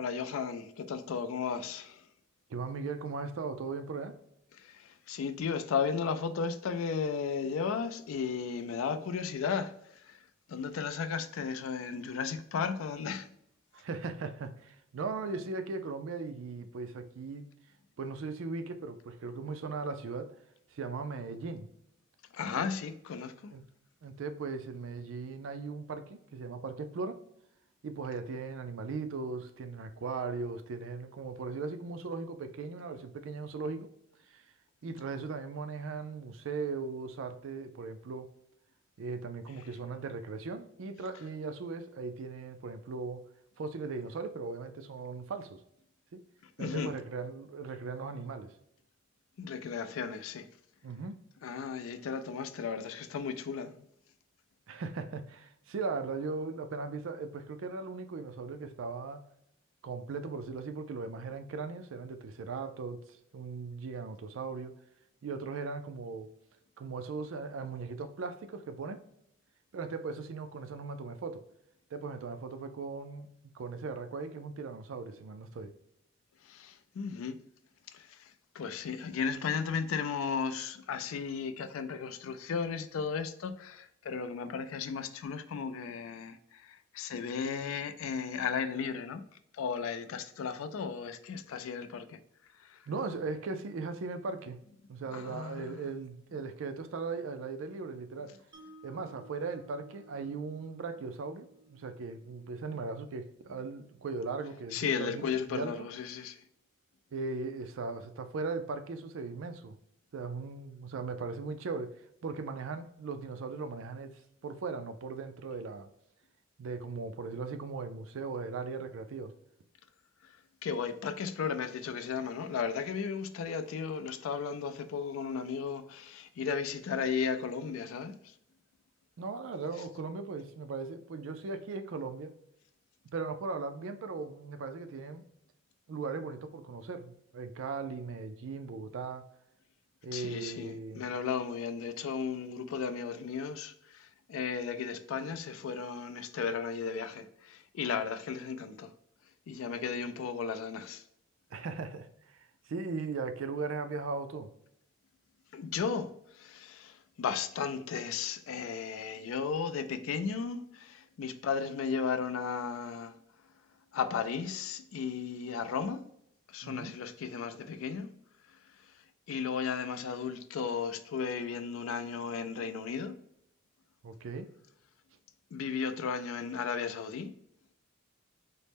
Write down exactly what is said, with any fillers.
Hola Johan, ¿qué tal todo? ¿Cómo vas? Iván Miguel, ¿cómo has estado? ¿Todo bien por allá? Sí, tío, estaba viendo la foto esta que llevas y me daba curiosidad. ¿Dónde te la sacaste eso? ¿En Jurassic Park o dónde? No, no, yo estoy aquí de Colombia y, y, pues aquí, pues no sé si ubique, pero pues creo que es muy sonada la ciudad, se llama Medellín. Ah, sí, conozco. En- Entonces, pues en Medellín hay un parque que se llama Parque Explora y pues allá tienen animalitos, tienen acuarios, tienen como por decirlo así como un zoológico pequeño, una versión pequeña de un zoológico. Y tras eso también manejan museos, arte, por ejemplo, eh, también como que zonas de recreación. Y, tra- y a su vez ahí tienen, por ejemplo, fósiles de dinosaurios, pero obviamente son falsos, ¿sí? Entonces pues recrean, recrean los animales. Recreaciones, sí. Ujú. Ah, y ahí te la tomaste, la verdad es que está muy chula. Sí, la verdad yo apenas vi, esa- eh, pues creo que era el único dinosaurio que estaba completo, por decirlo así, porque los demás eran cráneos, eran de Triceratops, un gigantosaurio, y otros eran como, como esos eh, eh, muñequitos plásticos que ponen. Pero este, pues eso sí, no, con eso no me tomé foto. Este, pues me tomé foto fue con, con ese berraco ahí que es un tiranosaurio, si mal no estoy. Ujú. Pues sí, aquí en España también tenemos así que hacen reconstrucciones y todo esto, pero lo que me parece así más chulo es como que se ve eh, al aire libre, ¿no? ¿O la editaste tú la foto o es que está así en el parque? No, es, es que sí, es así en el parque. O sea, la- el, Ah, el- el esqueleto está al, ai- al aire libre, literal. Es más, afuera del parque hay un brachiosaurio, o sea, que ese animalazo que al cuello largo, que es sí, el del cuello súper súper largo, alto, sí, sí, sí. eh, está, está fuera del parque y eso se ve inmenso. O sea, es un- o sea, me parece muy chévere, porque manejan, los dinosaurios lo manejan es por fuera, no por dentro de la, de como, por decirlo así, como del museo o del área recreativa. Qué guay, Parque Explorer me has dicho que se llama, ¿no? La verdad que a mí me gustaría, tío, lo estaba hablando hace poco con un amigo, ir a visitar allí a Colombia, ¿sabes? No, la verdad, o Colombia, pues me parece, pues yo soy aquí de Colombia, pero no por hablar bien, pero me parece que tienen lugares bonitos por conocer. En Cali, Medellín, Bogotá. Sí, sí, me han eh, hablado muy bien. De hecho, un grupo de amigos míos eh, de aquí de España se fueron este verano allí de viaje y la verdad es que les encantó. Y ya me quedé yo un poco con las ganas. Sí, ¿y a qué lugares has viajado tú? Yo, bastantes. Eh, yo de pequeño, mis padres me llevaron a, a París y a Roma. Son así Ujú. los que hice más de pequeño. Y luego ya de más adulto estuve viviendo un año en Reino Unido. Ok. Viví otro año en Arabia Saudí.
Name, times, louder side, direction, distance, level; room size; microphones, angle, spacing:
voice 1, 0.0-2.0 4.6-13.3 22.3-23.5 46.6-46.9 49.4-50.5 51.4-53.9 76.4-77.4 77.9-89.3 89.5-92.2 92.6-92.9 95.1-95.8 104.7-106.4 120.2-128.3 140.1-148.9 149.5-151.0 155.5-163.2 163.9-166.1 166.5-168.1 168.5-168.9 169.3-173.2 175.5-177.4, left 6 dB, 75° left, 0.3 m, -35 dB
voice 2, 2.5-4.2 13.7-17.5 18.0-20.3 20.7-21.7 23.5-23.6 24.0-27.2 27.8-33.9 34.3-34.4 34.8-38.3 39.0-43.2 43.6-45.6 46.1-46.2 46.6-48.5 50.8-51.2 54.7-59.2 59.8-63.0 63.3-64.7 65.2-66.3 66.8-69.0 69.7-71.4 71.9-73.3 73.5-75.7 92.9-94.6 94.9-98.3 98.8-105.9 107.1-109.8 110.1-111.9 112.2-115.9 116.6-119.3 129.2-132.3 133.1-135.2 135.9-139.2 140.0-141.1 151.5-154.5 166.6-166.9 174.0-174.5, right 4 dB, 70° right, 0.4 m, -38 dB
Mallet percussion, 98.5-104.7, right 1 dB, 20° right, 0.6 m, -59 dB
4.1 x 2.1 x 3.3 m
head